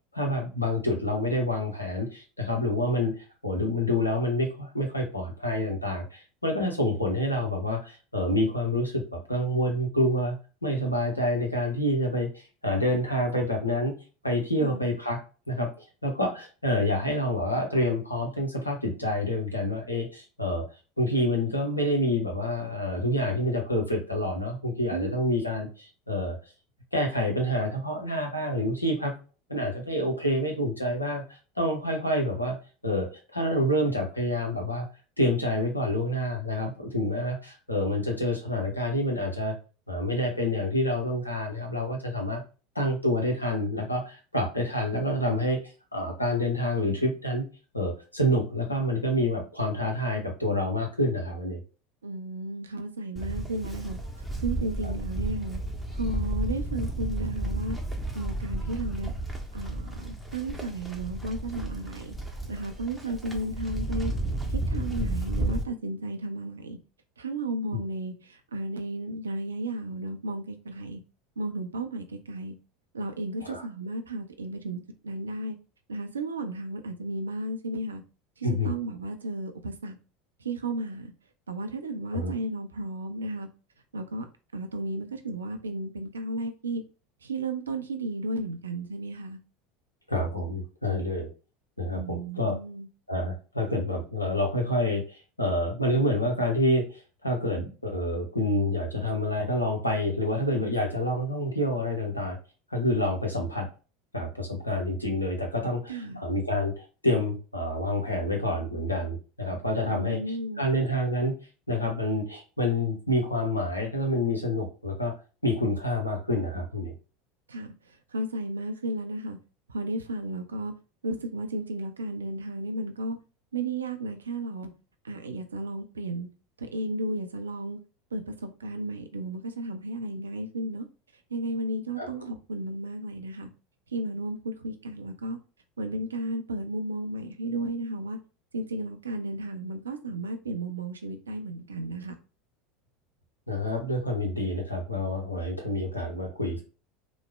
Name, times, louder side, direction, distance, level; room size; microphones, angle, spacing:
voice 1, 0.1-10.4 10.6-12.3 12.6-13.9 14.2-15.2 15.5-20.6 21.0-26.4 26.9-29.1 29.5-32.6 32.8-34.9 35.2-39.5 39.9-42.4 42.7-45.6 45.9-47.4 47.7-51.6 54.8-54.9 67.7-67.8 73.4-73.6 78.4-78.7 82.1-82.3 90.1-91.3 91.8-92.6 93.1-102.4 102.7-103.7 104.1-110.2 110.6-111.3 111.7-115.1 115.4-116.9 132.0-132.1 143.5-146.6, left 1 dB, 90° left, 0.7 m, -28 dB
voice 2, 52.0-54.0 54.4-55.6 55.9-57.8 58.1-59.1 59.5-62.1 62.5-64.1 64.5-66.8 67.2-71.0 71.4-72.5 72.9-75.6 75.9-78.0 78.4-80.0 80.4-81.1 81.5-83.5 83.9-84.3 84.5-86.8 87.2-89.4 92.0-92.9 105.9-106.2 109.8-110.7 117.5-119.4 119.7-120.7 121.0-123.2 123.5-124.7 125.0-126.3 126.6-127.8 128.1-130.8 131.3-133.5 133.9-135.4 135.8-138.2 138.5-142.1, right 2 dB, 80° right, 0.4 m, -33 dB
Livestock farm animals working animals, 53.2-65.6, right 1 dB, ahead, 0.7 m, -32 dB
3.0 x 2.1 x 3.3 m
figure-of-eight pair, 75°, 0 cm